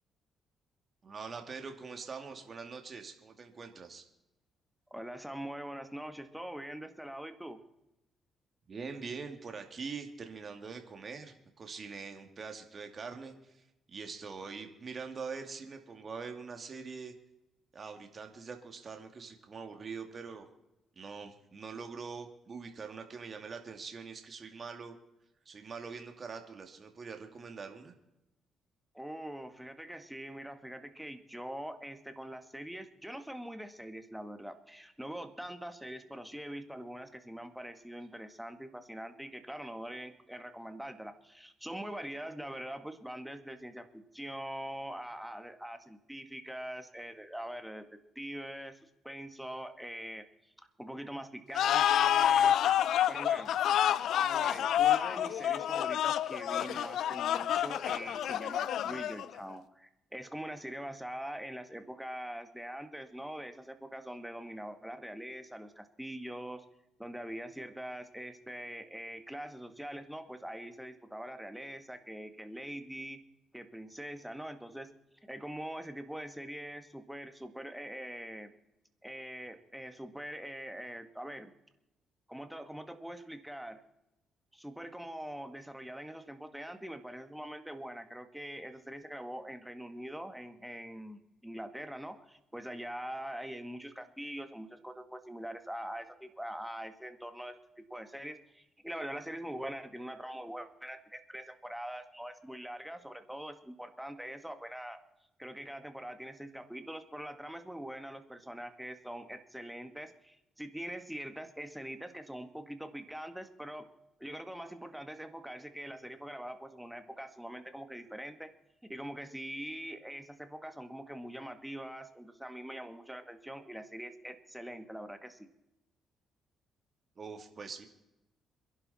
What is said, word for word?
Hola, hola Pedro, ¿cómo estamos? Buenas noches, ¿cómo te encuentras? Hola Samuel, buenas noches. ¿Todo bien de este lado y tú? Bien, bien, por aquí terminando de comer, me cociné un pedacito de carne y estoy mirando a ver si me pongo a ver una serie ahorita antes de acostarme, que estoy como aburrido, pero no, no logro ubicar una que me llame la atención y es que soy malo, soy malo viendo carátulas. ¿Tú me podrías recomendar una? Uh, fíjate que sí, mira, fíjate que yo, este, con las series, yo no soy muy de series, la verdad. No veo tantas series, pero sí he visto algunas que sí me han parecido interesantes y fascinantes y que, claro, no dudaría en, en recomendártelas. Son muy variadas, la verdad, pues van desde ciencia ficción a, a, a científicas, eh, de- a ver, detectives, suspenso, eh, un poquito más picantes. Pero bueno. A ver, una de mis series favoritas que vi no hace mucho eh, se llama Bridgerton. Es como una serie basada en las épocas de antes, ¿no? De esas épocas donde dominaba la realeza, los castillos, donde había ciertas este, eh, clases sociales, ¿no? Pues ahí se disputaba la realeza, que, que lady, que princesa, ¿no? Entonces, es como ese tipo de serie súper, súper, eh, eh, eh, eh, súper, eh, eh, a ver, ¿cómo te, cómo te puedo explicar? Súper como desarrollada en esos tiempos de antes y me parece sumamente buena. Creo que esa serie se grabó en Reino Unido, en, en Inglaterra, ¿no? Pues allá hay, hay muchos castillos y muchas cosas pues similares a, a, ese tipo, a, a ese entorno de este tipo de series. Y la verdad la serie es muy buena, tiene una trama muy buena, tiene tres temporadas, no es muy larga, sobre todo es importante eso, apenas creo que cada temporada tiene seis capítulos, pero la trama es muy buena, los personajes son excelentes. Sí tiene ciertas escenitas que son un poquito picantes, pero yo creo que lo más importante es enfocarse que la serie fue grabada pues en una época sumamente como que diferente y como que sí, esas épocas son como que muy llamativas, entonces a mí me llamó mucho la atención y la serie es excelente, la verdad que sí. Uf, pues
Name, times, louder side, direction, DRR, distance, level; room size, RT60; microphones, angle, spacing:
voice 1, 1.0-4.0 8.7-17.1 17.7-20.5 21.0-25.0 25.5-28.0 127.2-127.9, right 5 dB, 40° right, 5 dB, 2.5 m, -44 dB
voice 2, 4.9-7.6 28.9-52.6 53.1-53.5 54.1-66.6 67.0-73.2 73.5-74.9 75.2-78.5 79.0-81.5 82.3-83.8 84.5-105.0 105.4-113.9 114.2-118.5 118.8-125.5, right 1 dB, 5° right, 8 dB, 1.8 m, -43 dB
sound 1, 51.5-59.4, left 10 dB, 75° left, 0.5 m, -28 dB
26.5 x 11.0 x 4.3 m, 0.91 s
cardioid pair, 90°, 0 cm